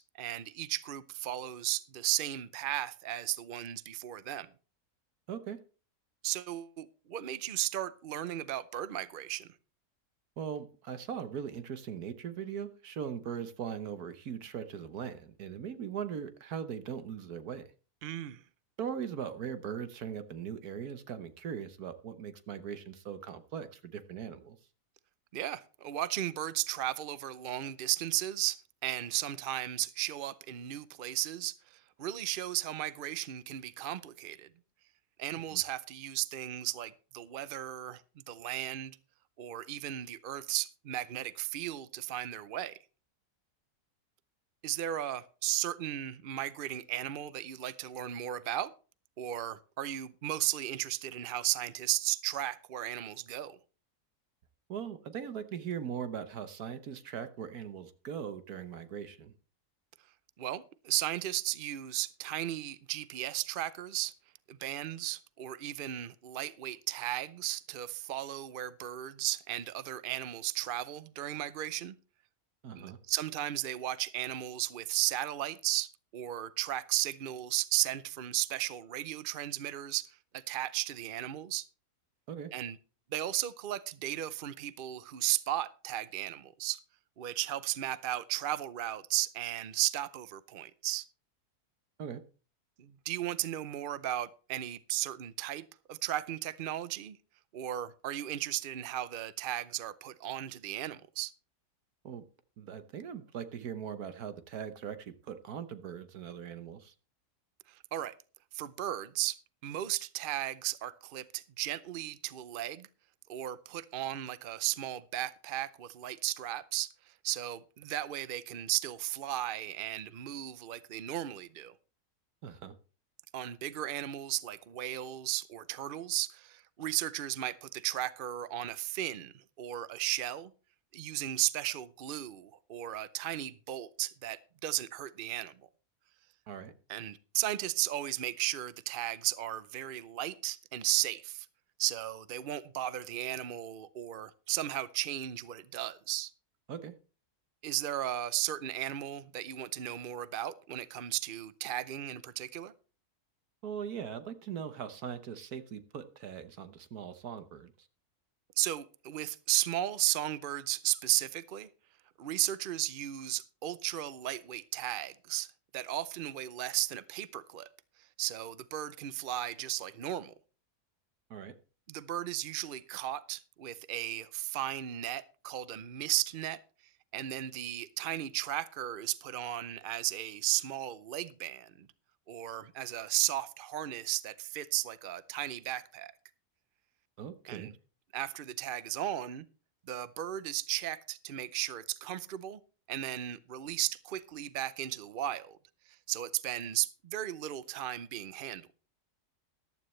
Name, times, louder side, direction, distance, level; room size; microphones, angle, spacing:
voice 1, 0.0-4.5 6.2-9.5 18.0-18.4 25.3-34.5 35.2-38.0 38.3-39.0 39.4-42.8 44.6-48.7 49.2-53.6 60.4-64.1 64.5-72.0 72.7-81.7 82.5-82.8 83.1-86.8 87.2-91.0 92.8-97.2 97.5-101.3 107.7-108.1 108.5-112.9 113.3-121.7 123.3-130.5 130.9-135.5 136.9-141.5 141.8-146.3 147.6-152.7 158.6-161.7 162.2-165.5 165.7-167.7 168.2-170.3 171.9-176.6 177.1-181.9 182.3-186.1 187.5-187.7 188.1-189.5 189.9-192.6 192.9-195.6 196.1-198.7, right 14 dB, 55° right, 0.6 m, -35 dB
voice 2, 5.3-5.6 10.4-17.7 18.8-24.6 35.5-35.6 54.7-59.3 72.6-73.0 82.3-82.5 92.0-92.2 102.0-102.2 102.6-106.9 122.4-122.7 136.5-136.7 146.7-146.9 153.6-157.9 171.3-171.5 187.2-187.7, right 8 dB, 80° right, 1.5 m, -40 dB
14.0 x 12.0 x 3.2 m
omnidirectional pair, 1.6 m